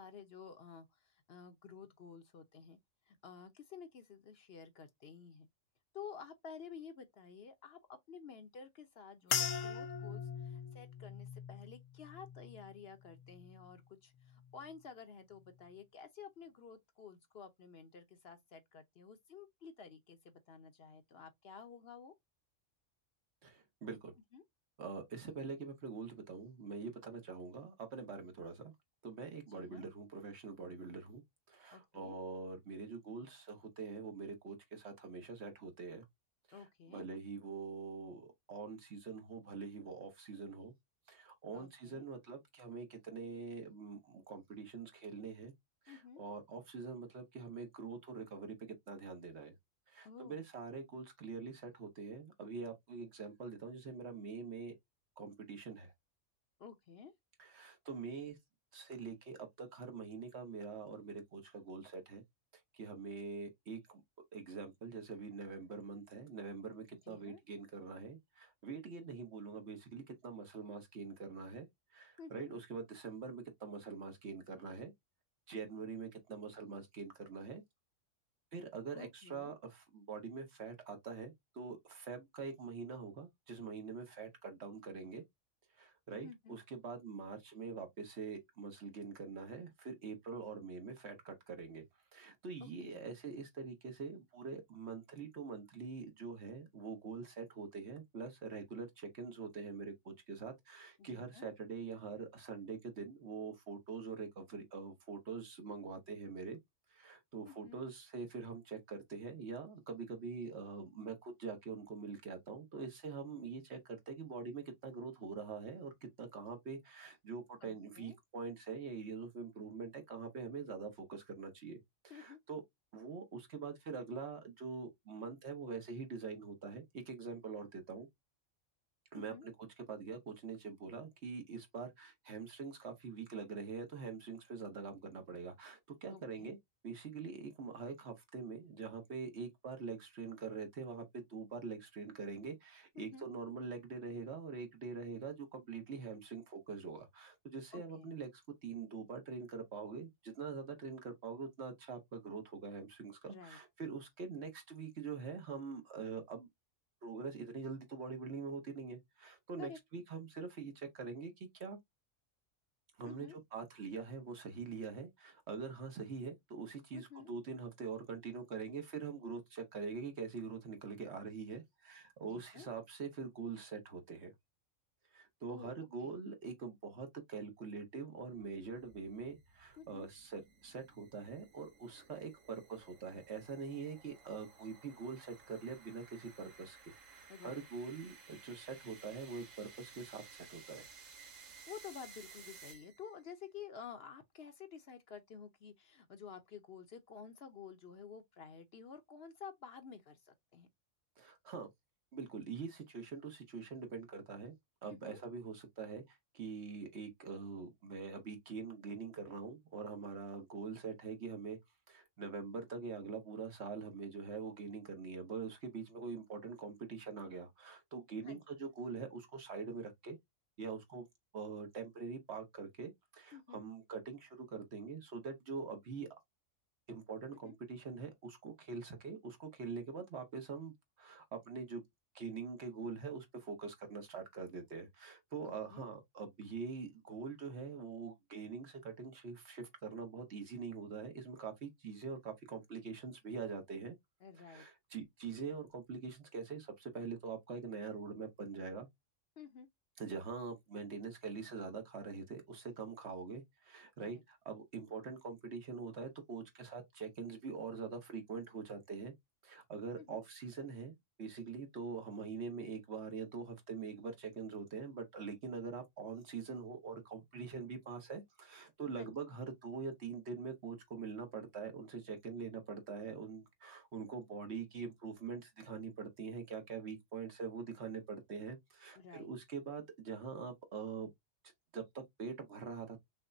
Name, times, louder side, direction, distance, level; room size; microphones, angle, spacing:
voice 1, 0.0-2.8 3.1-5.5 5.9-22.1 24.3-24.4 29.5-29.9 31.7-32.2 36.5-37.1 41.5-42.0 45.9-46.2 50.0-50.5 56.6-57.1 66.9-67.4 72.2-72.5 78.9-79.5 86.1-86.6 92.6-93.1 101.0-101.5 107.4-107.8 117.6-118.2 122.1-122.4 129.1-129.5 136.1-136.5 143.0-143.3 147.7-148.1 153.3-153.6 159.6-159.8 163.0-163.4 166.9-167.3 172.2-172.7 175.5-175.7 176.0-176.2 179.8-180.1 187.3-187.7 191.7-200.7 204.9-205.2 218.3-218.4 223.3-223.6 227.4-227.6 235.4-235.9 244.2-244.7 249.4-249.7 254.0-254.2 260.0-260.2 269.0-269.1 279.0-279.3, left 6 dB, 60° left, 0.8 m, -52 dB
sound 1, 9.3-13.8 14.2-14.8 15.4-15.6, left 7 dB, 90° left, 1.1 m, -41 dB
voice 2, 23.4-24.1 24.8-28.7 29.0-36.0 36.5-36.6 36.9-40.7 41.1-45.5 45.9-48.6 48.9-49.5 49.9-54.7 55.2-55.9 57.4-58.4 58.7-62.2 62.7-64.0 64.3-71.7 71.9-74.9 75.5-77.6 78.5-85.2 85.8-91.8 92.1-106.6 106.9-122.6 122.9-128.1 129.1-129.5 129.9-136.6 136.8-156.5 157.0-161.8 163.0-174.3 175.1-186.8 187.1-190.9 201.2-201.7 202.1-204.5 204.8-211.6 211.9-220.2 220.6-221.1 221.3-226.1 226.9-231.8 232.1-244.0 244.3-248.9 250.0-259.1 259.4-281.1 281.7-283.0, right 5 dB, 60° right, 1.3 m, -44 dB
sound 2, 178.4-193.2, right 5 dB, 90° right, 1.4 m, -58 dB
5.8 x 2.2 x 2.5 m
omnidirectional pair, 1.3 m